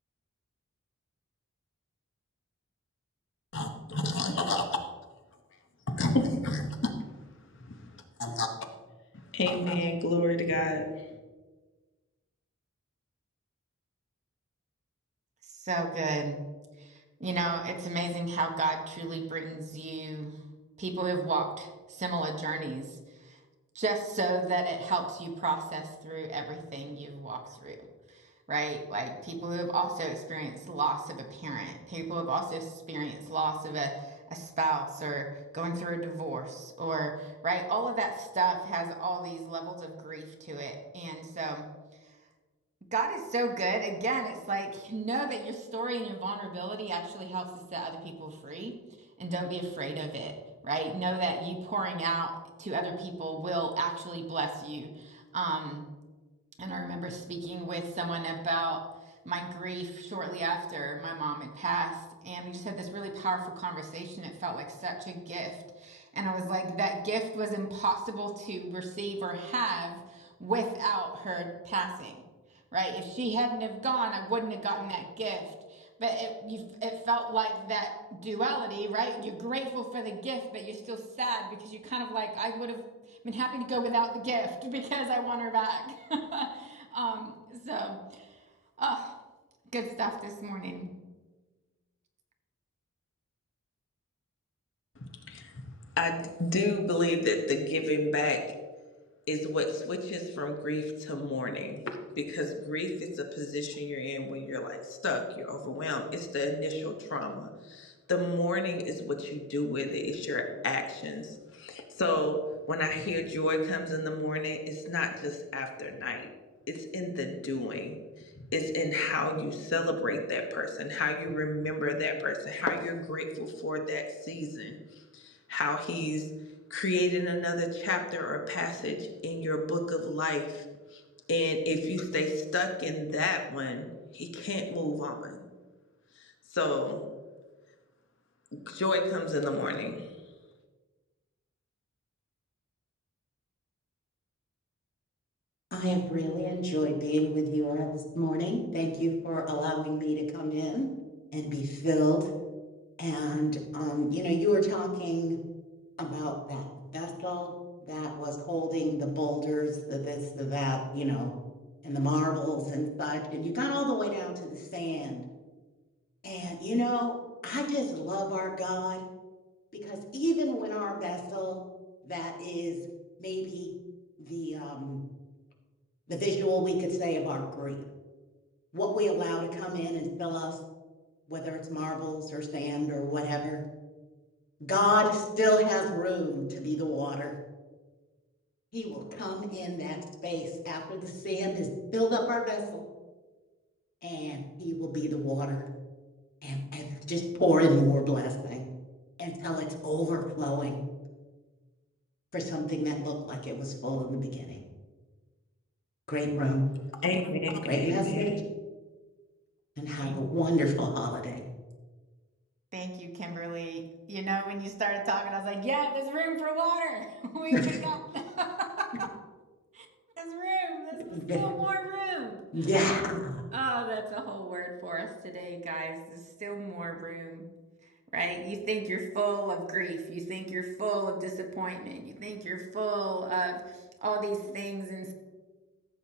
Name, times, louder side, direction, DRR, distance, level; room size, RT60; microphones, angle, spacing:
voice 1, 3.5-4.6 5.9-6.9 7.7-7.8 8.2-8.5 9.3-11.1 95.3-95.5 96.0-98.4 99.3-101.8 102.2-112.4 112.7-116.3 116.7-118.0 118.5-124.8 125.1-126.3 126.7-130.6 130.9-131.0 131.3-135.4 136.5-137.1 138.5-140.1 207.0-208.4, left 2 dB, 60° left, 5 dB, 1.0 m, -31 dB
voice 2, 15.6-16.4 16.8-16.9 17.2-20.4 20.8-22.9 23.3-23.4 23.7-27.8 28.5-35.3 35.5-41.7 42.9-48.7 49.2-50.3 50.6-52.3 52.6-55.9 56.6-58.8 59.2-72.1 72.7-82.8 83.2-88.2 88.8-89.1 89.7-90.9 210.0-210.2 212.7-217.6 217.8-219.1 219.7-219.9 220.2-222.4 223.5-227.5 228.1-233.7 234.0-235.1, right 3 dB, 35° right, 4 dB, 1.0 m, -33 dB
voice 3, 145.7-150.9 151.3-152.3 153.0-155.4 156.0-157.5 157.8-161.3 161.8-165.2 166.2-167.2 167.4-169.0 169.7-171.6 172.0-172.8 173.2-173.7 174.2-175.0 176.1-177.8 178.7-180.6 181.3-183.6 184.6-187.3 188.7-192.8 194.0-195.7 196.4-198.7 199.2-200.8 202.3-204.6 206.1-206.7 207.6-208.3 209.8-211.4 217.5-217.8 221.1-221.4 222.5-223.4, equal, 45° left, 1 dB, 1.6 m, -30 dB
15.0 x 7.8 x 2.8 m, 1.3 s
head